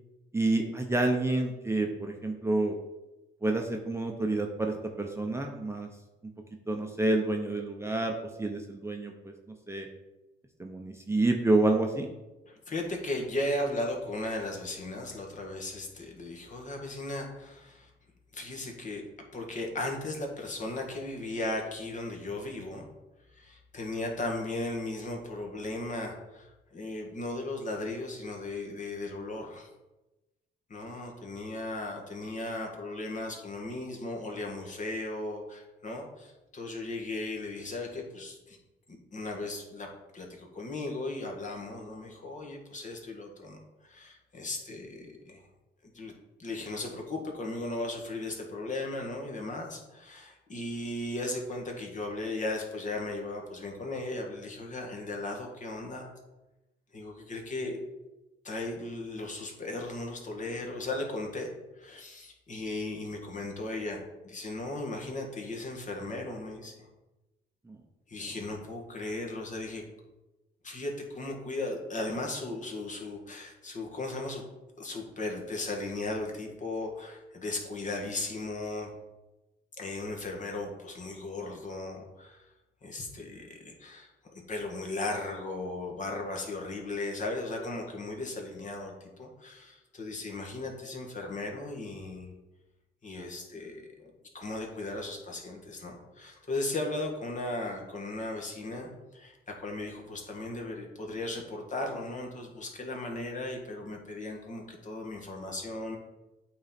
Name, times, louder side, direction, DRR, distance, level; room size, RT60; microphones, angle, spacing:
voice 1, 0.3-2.8 3.4-5.9 6.7-9.3 9.7-9.9 10.6-12.1 67.7-67.8 68.2-68.3, right 2 dB, 15° right, 2 dB, 0.8 m, -28 dB
voice 2, 12.5-17.9 18.3-19.0 19.3-22.9 23.3-29.7 30.7-38.6 39.1-39.9 40.1-45.4 45.9-46.1 46.4-56.1 56.9-57.8 58.4-61.5 61.7-66.9 68.1-69.8 70.6-74.4 74.8-78.9 79.8-82.5 82.8-84.1 84.5-92.3 93.0-106.0, left 2 dB, 40° left, 1 dB, 1.6 m, -36 dB
8.5 x 3.9 x 4.3 m, 1.0 s
cardioid pair, 90°, 20 cm